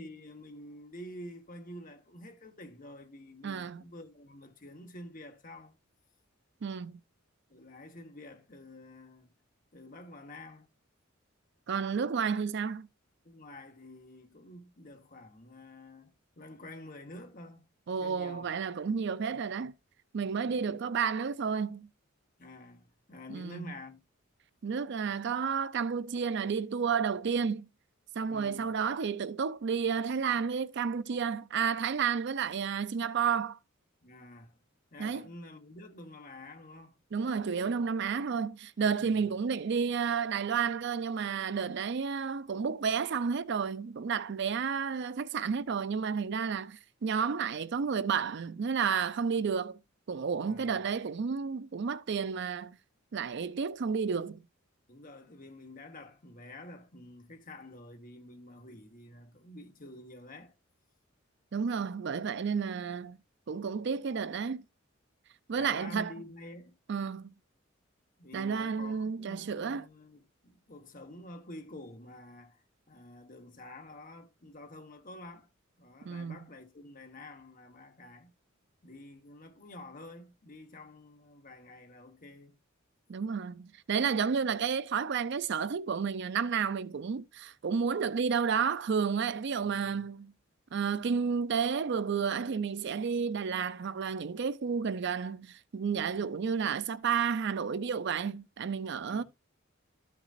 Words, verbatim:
thì mình đi coi như là cũng hết các tỉnh rồi, vì mình À, cũng vừa làm một chuyến xuyên Việt xong, ừ. lái xuyên Việt từ từ Bắc vào Nam. Còn nước ngoài thì sao? Nước ngoài thì cũng được khoảng uh, loanh quanh mười nước thôi, chưa Ồ, nhiều. vậy là cũng nhiều phết rồi đấy. Mình mới đi được có ba nước thôi. À, à những nước Ừ. nào? Nước là có Campuchia là đi tour đầu tiên. Xong rồi sau Ừ. đó thì tự túc đi à, Thái Lan với Campuchia. À, Thái Lan với lại à, Singapore. À, à Đấy, vẫn là một nước Đông Nam Á đúng không? đúng rồi, chủ yếu Đông Nam Á thôi. Đợt thì mình cũng định đi à, Đài Loan cơ, nhưng mà đợt đấy à, cũng book vé xong hết rồi, cũng đặt vé khách sạn hết rồi, nhưng mà thành ra là nhóm lại có người bận, thế là không đi được. Cũng uổng, cái đợt À, đấy cũng cũng mất tiền mà lại tiếc không đi được. đúng rồi, tại vì mình đã đặt vé, đặt khách sạn rồi thì mình mà hủy thì là cũng bị trừ nhiều đấy. Đúng rồi, bởi vậy nên là cũng cũng tiếc cái đợt đấy. Với Đài lại thật, Loan đi hay ấy, ờ, vì Đài nó Loan có trà sữa. uh, cuộc sống nó quy củ mà, à, đường xá nó, giao thông nó tốt lắm, có Đài Ừ. Bắc, Đài Trung, Đài Nam là ba cái, đi nó cũng nhỏ thôi, đi trong vài ngày là ok. Đúng rồi, đấy là giống như là cái thói quen, cái sở thích của mình là năm nào mình cũng cũng muốn được đi đâu đó. Thường ấy, ví dụ mà ờ, kinh tế vừa vừa ấy, thì mình sẽ đi Đà Lạt hoặc là những cái khu gần gần, giả dụ như là ở Sapa Hà Nội ví dụ vậy, tại mình ở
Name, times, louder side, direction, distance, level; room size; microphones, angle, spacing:
voice 1, 0.0-5.7 7.5-9.3 9.7-10.7 13.2-17.7 18.0-18.5 20.4-20.8 22.4-24.0 28.3-28.7 34.0-34.6 34.9-37.0 39.0-39.3 50.4-50.9 54.9-60.5 65.5-66.8 68.2-75.5 75.8-78.3 78.8-82.6 89.6-90.1 99.0-99.2, left 1 dB, 40° left, 1.4 m, -49 dB
voice 2, 3.4-3.8 6.6-7.0 11.7-12.9 17.9-19.7 20.1-21.9 23.3-23.7 24.6-27.7 28.2-33.6 35.0-35.2 37.1-49.8 50.1-52.8 53.1-54.4 61.5-63.2 63.5-64.6 65.5-66.1 66.9-67.3 68.3-69.9 76.1-76.4 83.1-90.3 90.7-99.2, right 6 dB, 55° right, 0.4 m, -31 dB
13.0 x 6.0 x 2.6 m
head